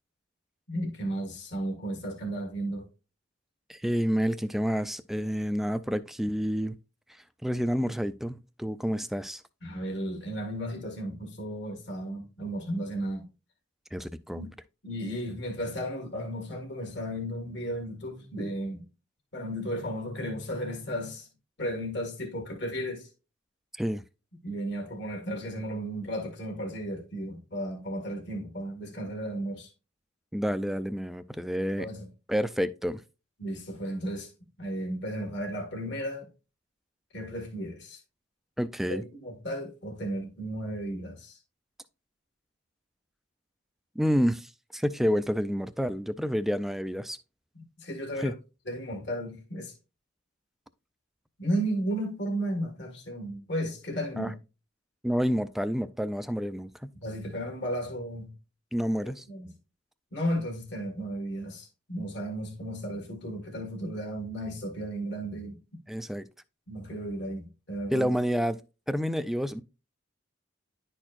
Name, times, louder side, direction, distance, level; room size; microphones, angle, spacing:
voice 1, 0.7-2.9 9.6-13.3 14.3-14.5 14.8-18.9 19.3-21.3 21.6-23.1 24.4-29.7 31.8-32.1 33.4-34.3 34.6-36.3 37.1-38.0 38.9-41.4 47.5-48.4 48.7-49.7 51.4-54.3 57.0-58.3 59.3-59.6 60.1-65.8 66.7-68.1, equal, 60° left, 1.9 m, -34 dB
voice 2, 3.7-6.7 7.4-9.4 13.9-14.5 23.8-24.0 30.3-31.9 32.3-33.0 38.6-39.0 44.0-47.2 48.2-48.3 54.2-54.3 55.0-56.9 58.7-59.2 65.9-66.3 67.9-68.6 68.9-69.6, equal, ahead, 0.3 m, -29 dB
11.0 x 4.4 x 2.4 m
head